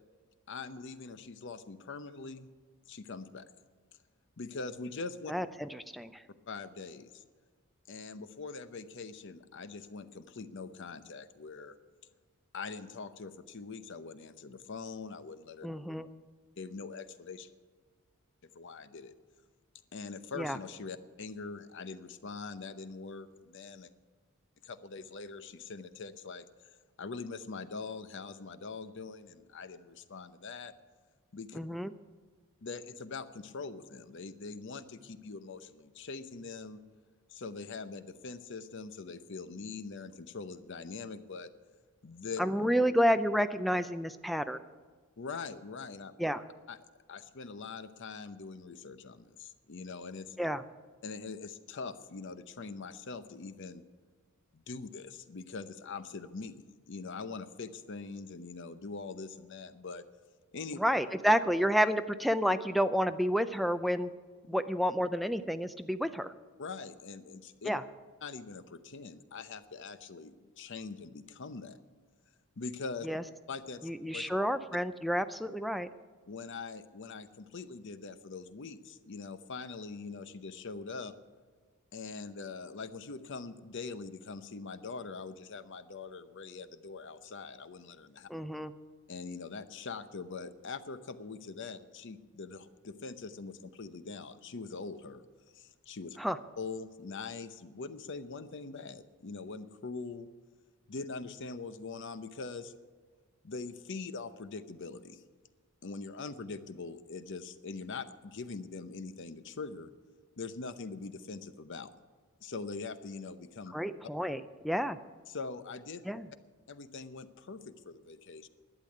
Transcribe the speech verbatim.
I'm leaving or she's lost me permanently, she comes back. Because we just went That's interesting. for five days. And before that vacation, I just went complete no contact where I didn't talk to her for two weeks. I wouldn't answer the phone. I wouldn't let her, mm-hmm. gave no explanation for why I did it. And at first, yeah. you know, she had anger. I didn't respond. That didn't work. Then a, a couple of days later, she sent a text like, I really miss my dog. How's my dog doing? And I didn't respond to that because mm-hmm. that it's about control with them. They they want to keep you emotionally chasing them. So they have that defense system. So they feel need and they're in control of the dynamic. But I'm really glad you're recognizing this pattern. Right, right. I, yeah. I, I spend a lot of time doing research on this, you know, and it's yeah, and it, it's tough, you know, to train myself to even do this because it's opposite of me. You know, I want to fix things and, you know, do all this and that, but anyway. Right, exactly. You're having to pretend like you don't want to be with her when what you want more than anything is to be with her. Right, and it's, yeah. it's not even a pretend. I have to actually change and become that because yes, like that. You, you like, sure are, friend. You're absolutely right. When I when I completely did that for those weeks, you know, finally, you know, she just showed up, and uh, like when she would come daily to come see my daughter, I would just have my daughter ready at the door outside. I wouldn't let her in the house, mm-hmm. and you know that shocked her. But after a couple of weeks of that, she the, the defense system was completely down. She was old her. She was huh. old, nice, wouldn't say one thing bad. You know, wasn't cruel, didn't understand what was going on because they feed off predictability. And when you're unpredictable, it just, and you're not giving them anything to trigger, there's nothing to be defensive about. So they have to, you know, become. Great point. Yeah. So I did, yeah. everything went perfect for the vacation.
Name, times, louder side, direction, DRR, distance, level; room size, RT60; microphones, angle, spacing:
voice 1, 0.5-2.5 2.9-3.5 4.4-5.3 6.5-7.2 7.9-11.8 12.5-15.7 16.6-17.5 18.5-19.1 19.9-23.9 24.6-26.5 27.0-30.7 31.3-31.6 32.6-36.8 37.3-41.5 42.0-42.4 45.2-46.1 46.7-46.8 47.1-50.4 51.0-53.8 54.5-60.0 60.5-60.8 64.5-64.6 66.6-67.7 68.2-71.8 72.6-73.1 73.5-74.3 76.3-81.1 81.9-88.3 89.1-95.2 95.5-96.2 96.6-100.3 100.9-102.7 103.4-105.2 105.8-109.9 110.4-111.9 112.4-113.7 115.3-116.1 116.7-118.5, left 4 dB, 60° left, 12 dB, 0.7 m, -43 dB
voice 2, 5.3-6.2 15.6-16.1 20.4-20.6 31.5-31.9 42.4-44.6 46.2-46.4 50.4-50.6 60.8-64.1 64.5-66.3 67.6-67.8 73.0-73.2 73.8-75.9 88.3-88.7 96.2-96.4 113.7-115.0 116.0-116.3, equal, ahead, 11 dB, 0.5 m, -30 dB
12.0 x 8.4 x 9.3 m, 1.5 s
head